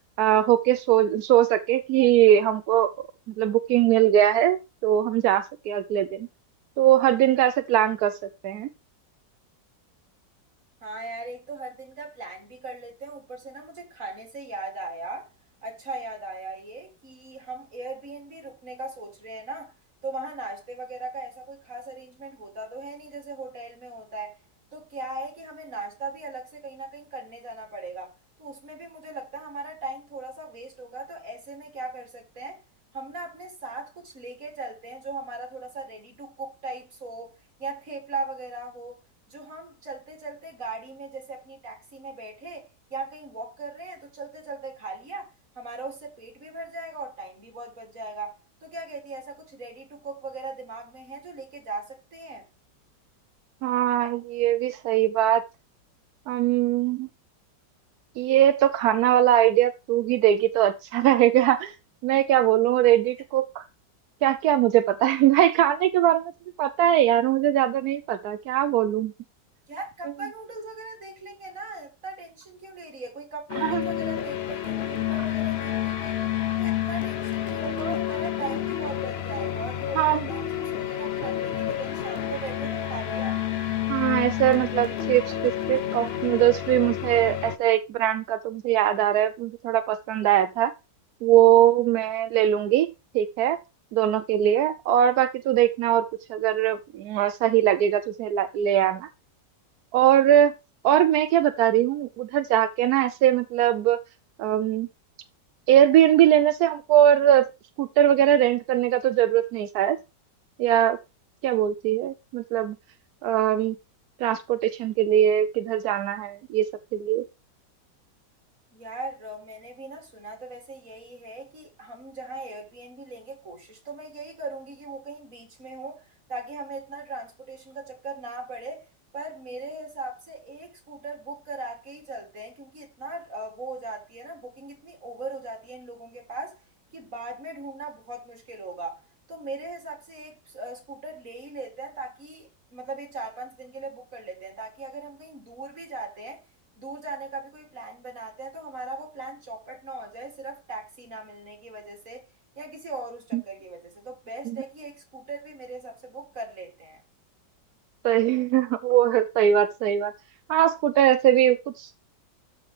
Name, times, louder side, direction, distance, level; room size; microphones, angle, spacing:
voice 1, 0.2-2.9 3.4-6.3 6.8-8.2 8.4-8.7 53.6-55.4 56.3-57.1 58.2-61.7 62.0-63.6 64.2-66.3 66.6-69.1 73.6-73.8 80.0-80.3 83.9-90.7 91.2-93.6 93.9-99.1 99.9-100.5 100.8-104.0 104.4-104.9 105.7-107.5 107.8-110.0 110.6-111.0 111.4-112.8 113.2-113.7 114.2-117.2 153.3-153.4 154.5-154.6 158.0-160.1 160.5-161.9, right 11 dB, 70° right, 1.0 m, -21 dB
voice 2, 10.8-15.3 15.6-19.7 20.0-24.4 24.7-32.6 32.9-39.0 39.3-52.5 69.7-76.2 76.6-80.4 80.8-83.4 118.7-128.9 129.1-136.6 136.9-146.4 146.8-152.3 152.6-157.0, right 2 dB, 45° right, 3.1 m, -38 dB
sound 1, 73.5-87.6, left 11 dB, 70° left, 0.6 m, -29 dB
13.0 x 4.6 x 3.3 m
omnidirectional pair, 1.9 m